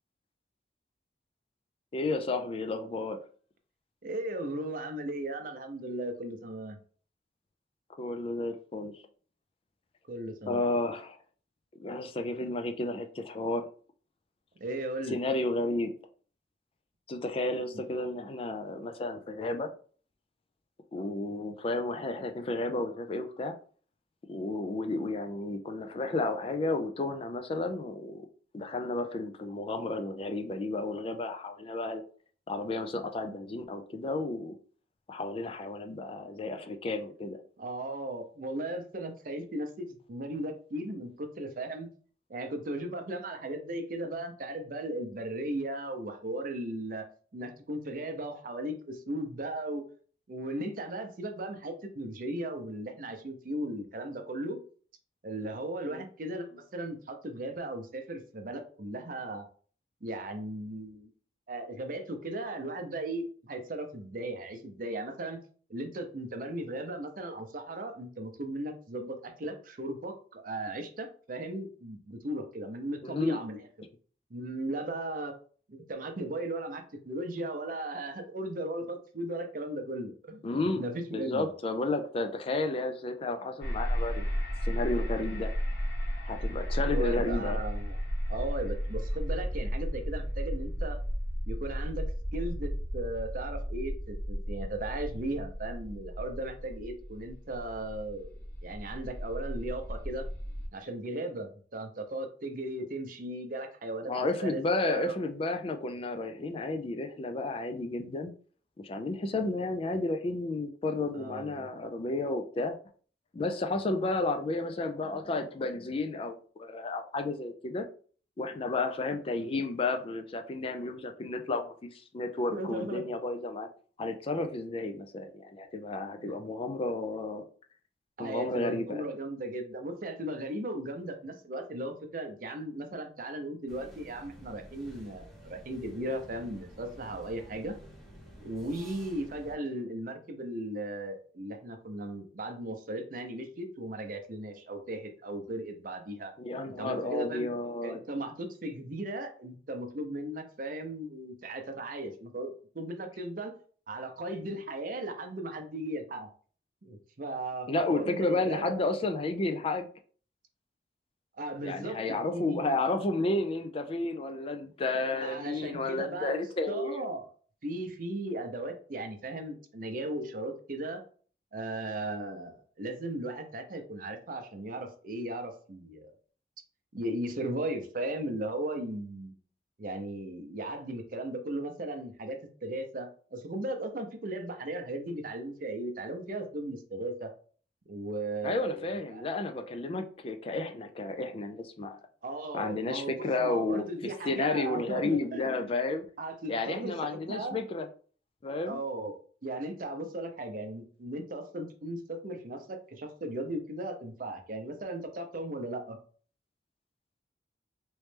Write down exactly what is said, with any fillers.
ايه يا صاحبي، ايه الاخبار؟ ايه يا برو، عامل ايه؟ انا الحمد لله كله تمام. كله زي الفل. كله تمام. اه. يا اسطى، جه في دماغي كده حته حوار. ايه قول لي. سيناريو غريب. تتخيل يا اسطى كده ان احنا مثلا في غابه، وفاهم، واحنا احنا اتنين في غابه ومش عارف ايه وبتاع، و- و- ويعني كنا في رحله او حاجه وتوهنا مثلا، ودخلنا بقى في في المغامره الغريبه دي بقى، والغابه حوالينا بقى. العربيه مثلا قطعت بنزين او كده، و- وحوالينا حيوانات بقى زي افريكان وكده. اه والله يا اسطى، انا تخيلت نفسي في السيناريو ده كتير من كتر فاهم. يعني كنت بشوف افلام على حاجات زي كده بقى، انت عارف بقى ال- البريه وحوار ال... انك تكون في غابه وحواليك اسود بقى و... وان انت بقى تسيبك بقى من حياه التكنولوجيا واللي احنا عايشين فيه والكلام ده كله. اللي هو الواحد كده لو مثلا اتحط في غابه او سافر في بلد كلها، يعني آه، غابات وكده، الواحد بقى ايه هيتصرف ازاي، هيعيش ازاي؟ يعني مثلا اللي انت انت مرمي في غابه مثلا او صحراء، انت مطلوب منك تظبط اكلك شربك آه، عيشتك، فاهم؟ بطولك كده من من مم. الطبيعه من الاخر. م، لا بقى انت معاك موبايل ولا معاك تكنولوجيا ولا هات اوردر ولا فاست فود ولا الكلام ده كله. امم مفيش منه. بالظبط، فبقول لك ت- تخيل يا ساعتها لو حصل معانا بقى السيناريو الغريب ده، هتبقى تشالنج هو غريبة بقى. يبقى اه يبقى بس خد بالك، يعني حاجه زي كده محتاج ان انت يكون عندك سكيلز تعرف ايه ت- ت- يعني تتعايش بيها، فاهم؟ الحوار ده محتاج ايه، تكون انت يعني عندك اولا لياقه كده، عشان دي غابه، انت انت تقعد تجري تمشي، جالك حيوانات ما هو افرض مفترسه بقى تعرف. افرض بقى احنا كنا رايحين عادي رحلة بقى عادي جدا، مش عاملين حسابنا، يعني عادي رايحين نتفرج ومعانا اه عربية وبتاع. بس حصل بقى العربية مثلا بقى قطعت بنزين أو أو حاجة زي كده، واحنا بقى فاهم تايهين بقى، مش عارفين نعمل ايه، مش عارفين نطلع، ومفيش نتورك والدنيا بايظة معانا. هنتصرف ازاي مثلا؟ يعني هتبقى هتبقى مغامرة هي مغامرة هتبقى غريبة. مغامرة جامدة جدا. بص، هي هتبقى غريبة وجامدة في نفس الوقت. اللي هو فكرة يا عم، مثلا تعالى نقول دلوقتي يا عم احنا رايحين آه، رايحين جزيرة، فاهم؟ نتفسح أو أي حاجة، وفجأة ال- المركب ال- اللي احنا كنا م- بعد ما وصلتنا يعني مشيت وما رجعت لناش او تاهت او غرقت بعديها. يا انت انت نهار كده فاهم، أبيض. انت محطوط في جزيرة، انت مطلوب منك فاهم تع- تتعايش، مطلوب منك تفضل على قيد الحياة لحد ما حد يجي يلحقك. ف... لا، فحوار والفكرة زي بقى إن ده. حد أصلا هيجي يلحقك. آه يعني بالظبط، دي دي هيعرفوا دي هيعرفوا منين أنت فين، ولا أنت ما مين، عشان ولا كده أنت بقى يا إيه اسطى، تاني؟ في في ادوات يعني فاهم، نجاة واشارات كده. آه لازم الواحد ساعتها يكون عارفها عشان يعرف ايه، يعرف يسرفايف، فاهم؟ اللي هو ي... يعني يعدي من الكلام ده كله. مثلا حاجات استغاثه، بس خد بالك اصلا في كليات بحريه والحاجات دي بيتعلموا فيها ايه، بيتعلموا فيها اسلوب الاستغاثه و أيوة أنا فاهم، لا أنا بكلمك كإحنا كإحنا ناس ما ما اه ما عندناش هو بص، فكرة، ما هو برضه وفي دي السيناريو حاجه الغريب ده فاهم. يعني هتضطر إحنا ما عندناش ساعتها. فكرة، فاهم. اه يعني انت بص اقول لك حاجه، يعني ان انت اصلا تكون مستثمر في نفسك كشخص رياضي وكده هتنفعك. يعني مثلا انت بتعرف تعوم ولا لا؟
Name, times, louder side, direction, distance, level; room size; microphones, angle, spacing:
voice 1, 1.9-3.2 8.0-9.0 10.5-11.2 11.8-13.7 15.1-15.9 17.1-19.7 20.9-23.5 24.3-28.3 28.5-32.0 32.5-34.5 35.1-37.4 55.9-56.0 73.0-73.4 80.4-80.8 81.1-84.3 84.6-85.5 86.3-87.6 104.1-108.3 108.8-112.7 113.3-117.9 118.4-123.7 124.0-127.4 128.2-129.0 146.4-148.0 157.7-159.9 161.6-167.1 188.4-192.0 192.5-196.0 196.5-197.9 198.4-198.8, left 2 dB, 30° left, 0.3 m, -32 dB
voice 2, 4.0-6.8 10.1-10.6 14.6-15.2 17.7-17.8 37.6-41.9 42.3-47.1 47.3-49.8 50.3-54.6 55.2-59.4 60.0-61.1 61.5-65.4 65.7-73.6 74.3-75.3 75.7-81.5 86.9-88.0 88.3-91.0 91.5-98.4 98.6-100.3 100.7-105.1 111.1-111.7 122.5-123.1 126.2-126.5 128.2-137.7 138.4-146.3 146.7-147.5 147.8-153.5 153.9-156.3 156.8-158.9 161.4-162.8 165.1-167.3 167.6-171.0 171.5-176.1 176.9-179.3 179.8-187.3 187.8-189.2 192.2-195.6 196.2-197.6 198.7-199.2 199.4-206.0, right 1 dB, 50° right, 0.6 m, -37 dB
sound 1, 83.6-100.7, equal, 75° left, 1.2 m, -34 dB
sound 2, 133.7-139.6, equal, ahead, 0.8 m, -51 dB
3.1 x 3.1 x 3.2 m
head